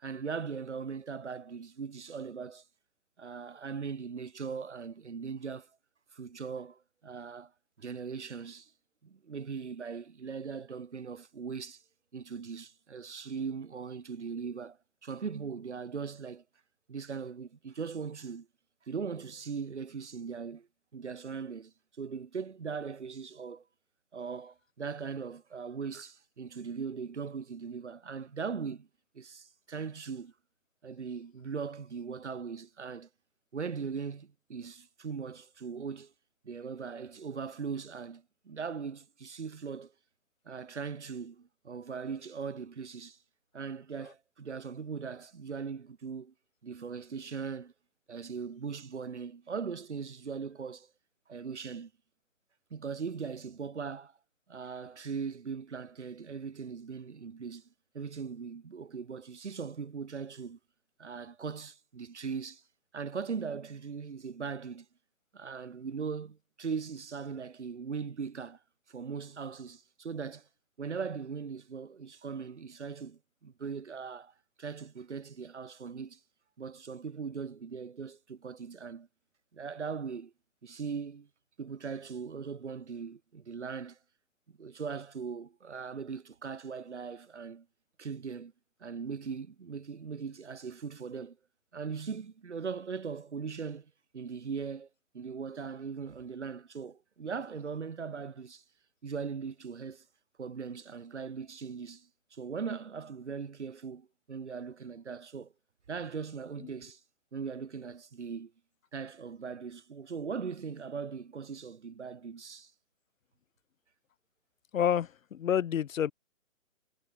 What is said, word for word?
And we have the environmental bad deeds, which is all about uh, harming the nature and endanger f- future uh, generations, maybe by illegal dumping of waste into this uh, stream or into the river. Some people they are just like this kind of people, they just want to they don't want to see refuse in their in their surroundings. So they take that refuses or or that kind of uh, waste into the river, they dump it in the river, and that way is trying to maybe block the waterways. And when the rain is too much to hold the river, it overflows, and that way you see flood uh, trying to overreach all the places. And there, there are some people that usually do deforestation, there's a bush burning, all those things usually cause erosion, because if there is a proper uh, trees being planted, everything is being in place, everything will be okay. But you see some people try to uh, cut the trees, and cutting down trees is a bad deed. And we know trees is serving like a windbreaker for most houses, so that whenever the wind is well, is coming, it's try to break, uh, try to protect the house from it. But some people will just be there just to cut it, and that, that way you see people try to also burn the the land so as to uh, maybe to catch wildlife and kill them and make it make it make it as a food for them. And you see lot of lot of pollution in the air, in the water, and even on the land. So we have environmental boundaries usually lead to health problems and climate changes. So one have to be very careful when we are looking at that. So that's just my own takes when we are looking at the types of bad deeds. So what do you think about the causes of the bad deeds? Well, bad deeds.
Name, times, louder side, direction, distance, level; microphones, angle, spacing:
voice 1, 0.0-2.6 3.2-5.7 6.1-7.5 7.8-8.7 9.0-11.8 12.1-14.8 15.0-16.4 16.9-18.5 18.9-20.7 20.9-23.6 24.1-28.9 29.1-30.3 30.8-33.1 33.5-36.1 36.4-39.9 40.5-43.2 43.5-46.3 46.6-47.7 48.1-50.9 51.3-51.9 52.7-54.1 54.5-57.7 57.9-60.6 61.0-62.6 62.9-64.9 65.3-68.6 68.9-70.5 70.8-76.2 76.6-79.1 79.5-80.3 80.6-81.3 81.6-84.0 84.5-87.7 88.0-88.5 88.8-91.4 91.7-94.9 95.1-98.6 99.0-100.0 100.4-105.5 105.9-107.0 107.3-108.5 108.9-112.7, right 5 dB, 55° right, 2.1 m, -39 dB
voice 2, 114.7-116.1, left 9 dB, 70° left, 0.6 m, -28 dB
hypercardioid pair, 180°, 41 cm